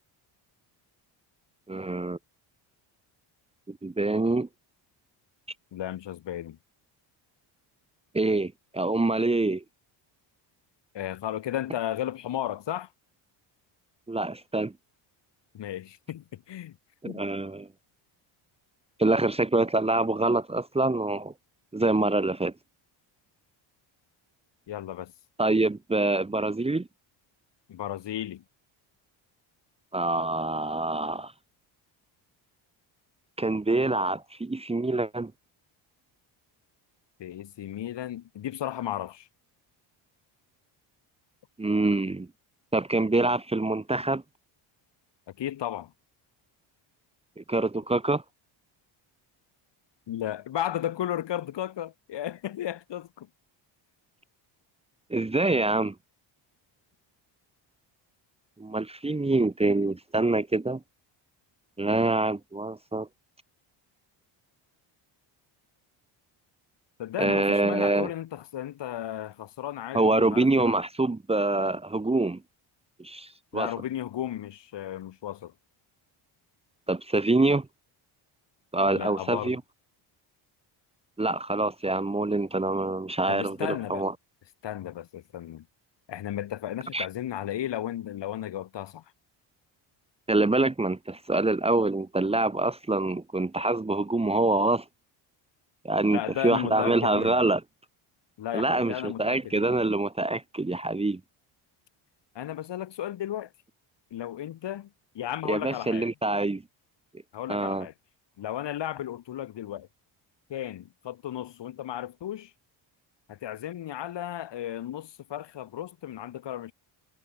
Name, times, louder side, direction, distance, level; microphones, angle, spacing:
voice 1, 1.7-2.2 3.7-4.5 8.1-9.6 14.1-14.7 17.0-17.7 19.0-21.3 21.7-22.5 25.4-26.9 29.9-31.3 33.4-35.3 41.6-42.3 42.7-44.2 47.4-48.2 55.1-55.9 58.6-60.8 61.8-63.1 67.2-68.1 69.9-72.4 73.0-73.7 76.9-77.7 78.7-79.6 81.2-84.1 86.9-87.1 90.3-94.8 95.8-97.6 98.5-101.2 105.5-106.6 107.5-107.9, right 2 dB, 10° right, 1.6 m, -25 dB
voice 2, 5.7-6.6 10.9-12.9 15.5-16.8 17.0-17.2 24.7-25.1 27.7-28.4 37.2-39.3 45.4-45.9 50.1-53.3 67.0-70.8 73.5-75.5 78.9-79.5 83.3-84.1 84.6-85.6 86.1-89.0 96.1-97.5 98.4-99.8 102.3-103.5 104.1-104.9 105.1-106.1 107.3-107.9 108.4-109.9 110.5-112.5 113.3-116.7, left 11 dB, 55° left, 3.4 m, -34 dB
cardioid pair, 125°, 50 cm